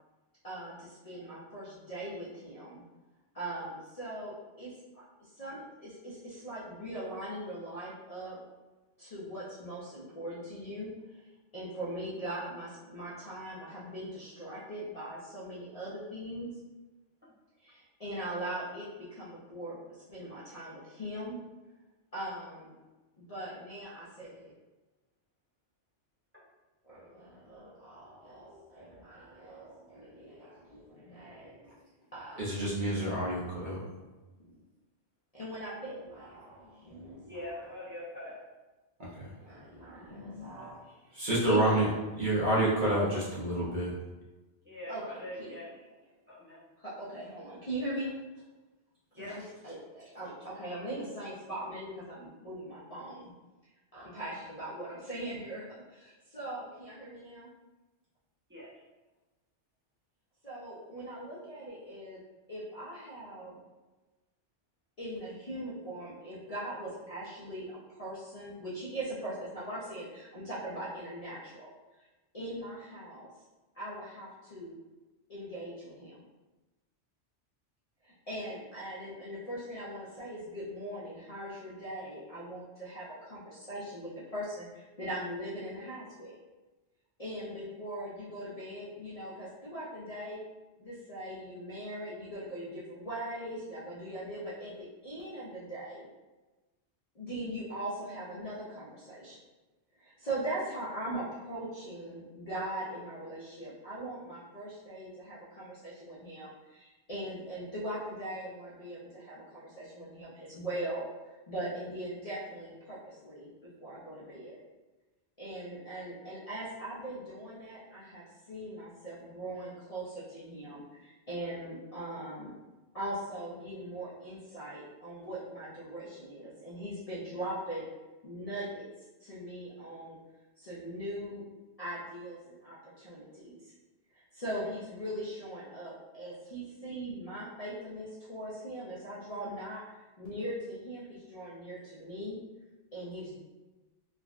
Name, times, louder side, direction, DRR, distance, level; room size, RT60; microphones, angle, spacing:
voice 1, 0.4-2.8 3.3-8.4 9.0-11.3 11.5-16.6 17.6-21.4 22.1-22.8 23.2-24.5 26.8-31.8 32.1-32.4 34.4-34.6 35.3-37.8 39.4-41.1 41.4-41.9 44.9-45.6 46.8-48.4 49.1-53.3 53.9-57.5 60.4-62.2 62.5-63.6 65.0-72.0 72.3-73.3 73.7-74.8 75.3-76.1 78.0-86.3 87.2-90.4 90.8-94.7 95.0-96.1 97.1-99.4 99.9-111.0 111.5-113.5 113.8-114.6 115.4-122.6 122.9-127.8 128.2-128.9 129.2-130.2 130.6-131.5 131.8-133.7 134.1-142.4 142.9-143.4, right 1 dB, 45° left, -9 dB, 0.5 m, -40 dB
voice 2, 32.4-33.8 39.0-39.3 41.1-41.9 42.2-44.0, right 1 dB, 50° right, -7 dB, 0.7 m, -28 dB
voice 3, 37.3-38.4 44.6-45.7 46.3-46.6 49.2-49.4 58.5-58.8, left 1 dB, 10° right, -8 dB, 0.6 m, -42 dB
3.4 x 2.1 x 2.4 m, 1.2 s
omnidirectional pair, 1.2 m